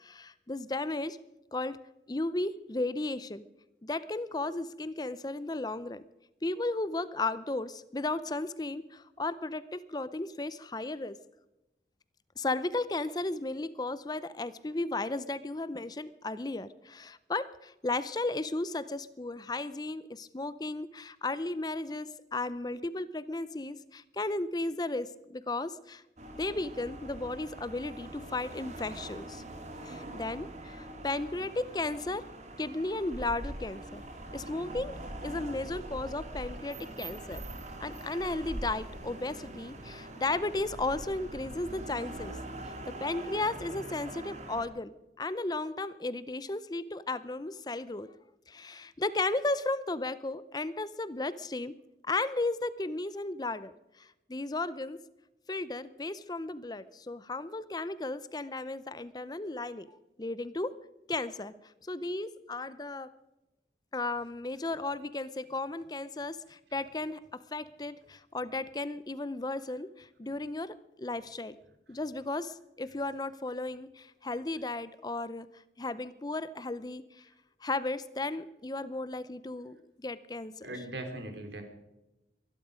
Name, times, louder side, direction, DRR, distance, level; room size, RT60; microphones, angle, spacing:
voice 1, 0.0-1.2 1.5-1.8 2.1-3.5 3.8-6.0 6.4-11.2 12.4-26.0 26.3-29.4 29.8-32.2 32.6-34.0 34.3-37.4 37.8-42.4 42.6-42.7 43.0-48.2 48.5-51.7 52.1-55.0 55.5-60.7 61.1-61.5 61.8-63.1 63.9-71.6 71.9-77.3 77.6-80.7, left 2 dB, 25° left, 15 dB, 0.6 m, -35 dB
sound 1, 26.2-44.7, right 1 dB, 40° right, 2.3 m, -43 dB
voice 2, 80.6-81.6, right 1 dB, 80° right, 5 dB, 3.5 m, -40 dB
22.5 x 12.0 x 5.0 m, 0.97 s
head